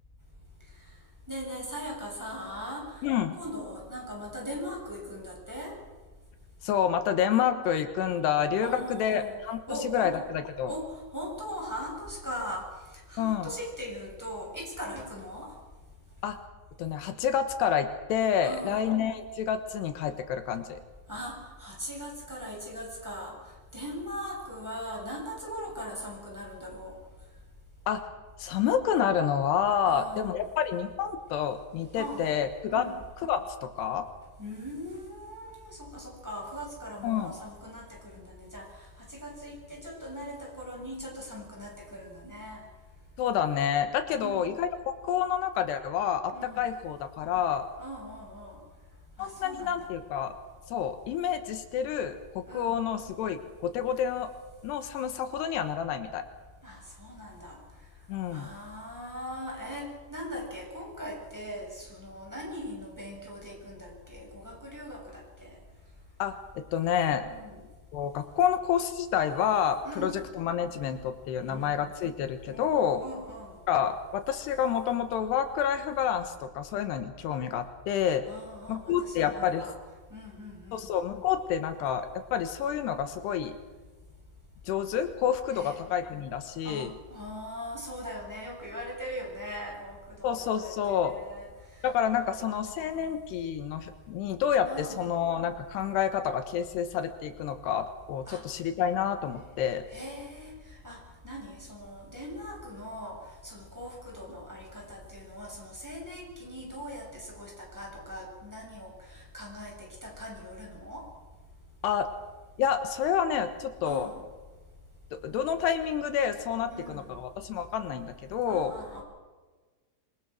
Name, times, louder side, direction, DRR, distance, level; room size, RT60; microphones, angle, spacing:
voice 1, 1.3-3.1 3.4-5.8 8.6-9.4 9.7-10.3 10.7-12.6 13.1-15.5 18.4-18.9 21.1-23.4 23.7-26.9 29.8-30.4 31.9-32.3 32.7-33.0 34.4-42.6 44.1-44.5 46.3-46.7 47.8-48.6 49.2-49.9 52.5-52.8 56.6-57.6 58.3-65.6 67.2-67.6 69.8-70.2 71.4-71.8 72.5-73.5 78.2-79.8 80.1-80.9 85.5-85.8 86.6-91.5 92.4-92.7 94.7-95.0 98.3-98.4 99.9-103.2 103.4-111.1 113.8-114.3 116.7-117.2 118.5-119.0, equal, 5° right, -2 dB, 7.5 m, -40 dB
voice 2, 3.0-3.4 6.6-10.7 13.2-13.5 16.2-16.4 16.8-20.8 27.9-28.1 28.4-32.8 33.2-34.1 37.0-37.3 43.2-47.6 49.2-50.4 50.7-54.3 54.6-56.2 58.1-58.5 66.2-67.3 67.9-73.0 73.7-78.2 78.7-79.7 80.7-83.6 84.6-86.9 90.2-91.1 91.8-99.8 111.8-112.1 112.6-114.1 115.1-118.7, left 9 dB, 85° left, 9 dB, 3.4 m, -29 dB
26.0 x 23.5 x 6.5 m, 1.3 s
omnidirectional pair, 4.7 m